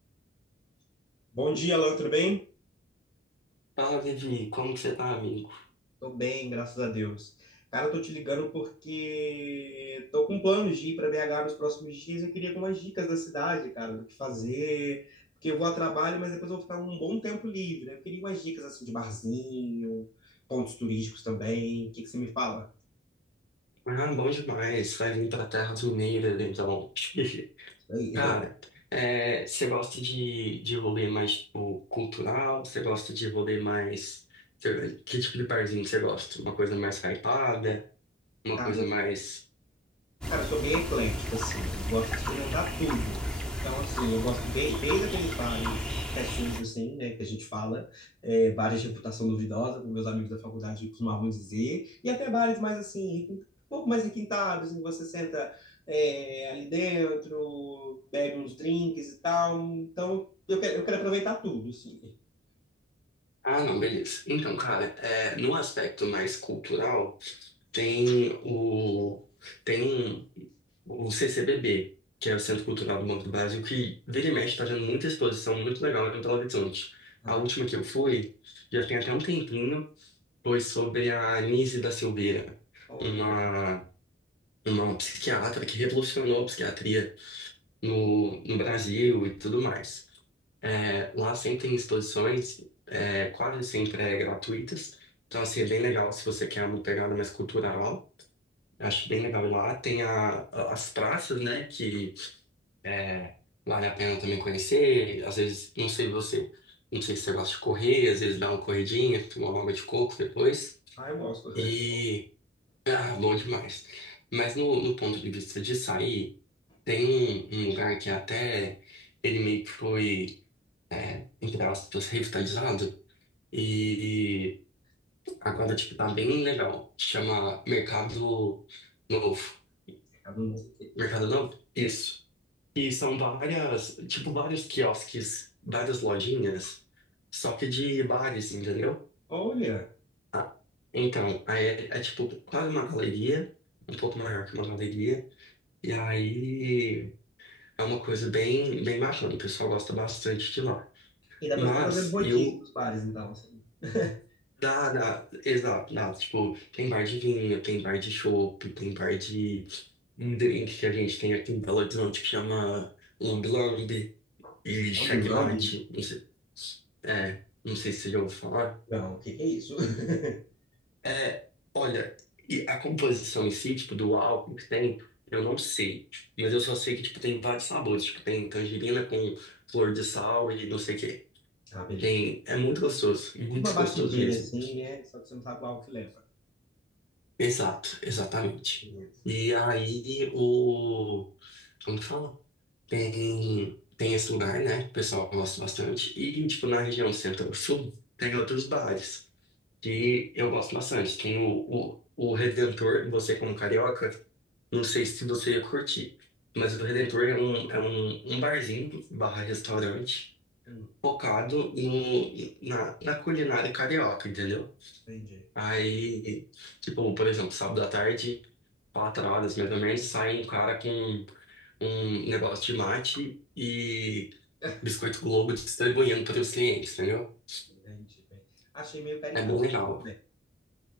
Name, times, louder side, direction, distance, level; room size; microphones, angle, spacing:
voice 1, 1.3-2.4 6.0-20.1 20.5-22.7 27.9-28.3 38.6-38.9 40.3-53.4 53.7-62.1 68.1-68.2 77.2-77.4 82.9-83.2 111.0-112.0 130.2-130.9 139.3-139.9 151.4-154.2 164.4-164.5 165.0-165.7 168.9-170.4 181.7-182.1 183.5-186.1 188.8-189.1 210.7-210.9 215.1-215.5 224.6-224.8 227.8-228.1 228.3-228.4 228.7-229.5 230.0-230.1, equal, 25° left, 4.4 m, -32 dB
voice 2, 3.8-5.6 23.9-27.7 28.2-28.5 28.9-34.2 34.6-37.8 38.4-39.4 63.4-70.4 70.9-71.8 72.2-78.3 78.5-79.8 80.4-82.4 82.7-83.8 84.6-87.5 87.8-90.0 90.6-92.5 92.9-94.9 95.3-98.0 98.8-102.3 102.8-103.3 103.7-106.4 106.9-110.7 111.5-112.2 112.9-116.3 116.9-120.3 120.9-122.9 123.5-124.5 125.4-129.5 131.0-131.5 131.8-132.2 132.8-136.8 137.3-139.0 140.3-140.4 140.9-143.5 143.9-145.5 145.8-147.1 147.4-150.8 151.3-152.5 154.6-159.8 160.2-162.9 163.2-164.1 164.6-166.2 166.6-166.7 167.0-167.4 167.6-168.7 171.0-171.4 171.7-172.1 172.5-174.9 175.3-181.2 182.0-184.4 187.4-188.8 189.2-192.3 192.9-193.7 194.0-197.9 198.2-199.2 199.8-204.1 204.7-206.1 206.5-210.3 211.0-214.9 215.5-218.4 218.9-221.2 221.6-224.2 224.8-227.6 229.3-230.0, equal, 60° left, 4.3 m, -29 dB
sound 1, 40.2-46.6, equal, 5° left, 1.8 m, -33 dB
9.4 x 6.6 x 7.9 m
head